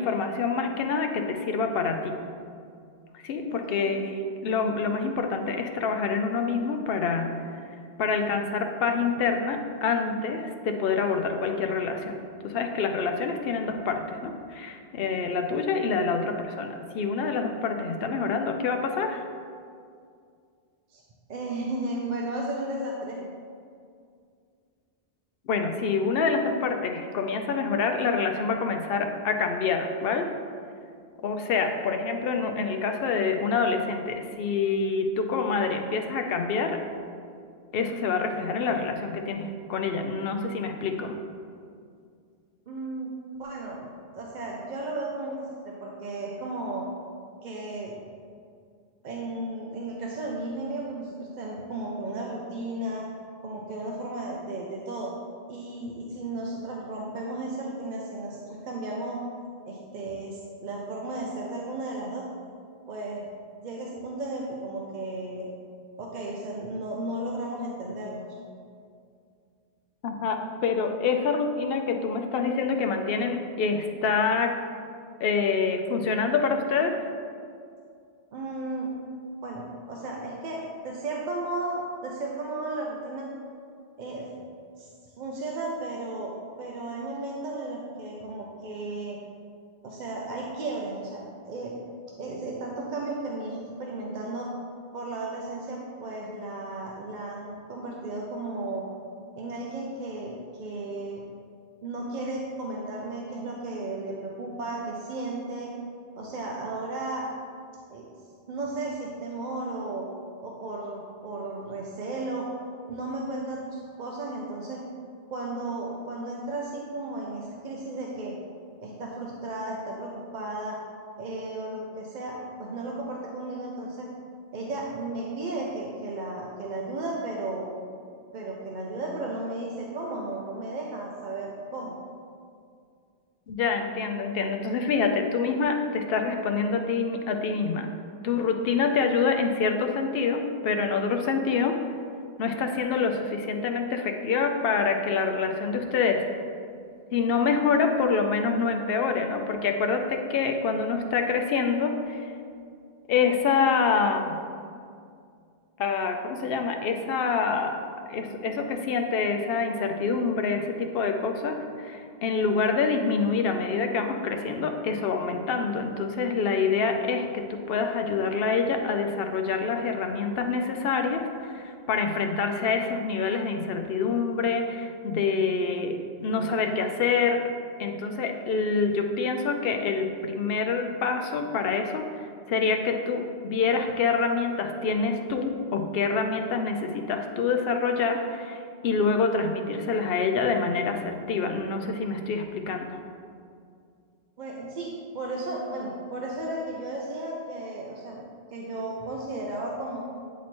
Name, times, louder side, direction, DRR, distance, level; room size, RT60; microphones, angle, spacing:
voice 1, 0.0-2.2 3.1-4.1 4.4-7.3 8.0-19.2 25.5-30.3 31.2-36.8 37.7-41.2 70.0-74.5 75.2-77.0 133.5-137.9 138.2-141.7 142.4-146.2 147.1-152.3 153.1-154.4 155.8-157.8 158.1-177.5 177.8-193.0, left 5 dB, 70° left, 5 dB, 0.7 m, -26 dB
voice 2, 21.3-23.2 42.7-43.1 43.4-43.9 44.2-46.9 47.4-47.9 49.0-53.1 53.4-55.1 55.5-59.2 59.7-62.3 62.9-63.2 63.6-65.5 66.0-68.3 78.3-78.9 79.4-83.3 84.0-84.3 84.8-84.9 85.2-89.2 89.8-91.8 92.2-94.5 94.9-98.9 99.4-101.2 101.8-105.7 106.2-107.3 107.9-108.1 108.5-110.1 110.4-112.5 112.9-114.8 115.3-118.3 118.8-120.8 121.2-124.1 124.5-127.7 128.3-132.0 194.4-198.2 198.5-200.0, right 2 dB, 55° right, -2 dB, 0.6 m, -34 dB
8.2 x 3.0 x 4.2 m, 2.3 s
omnidirectional pair, 1.0 m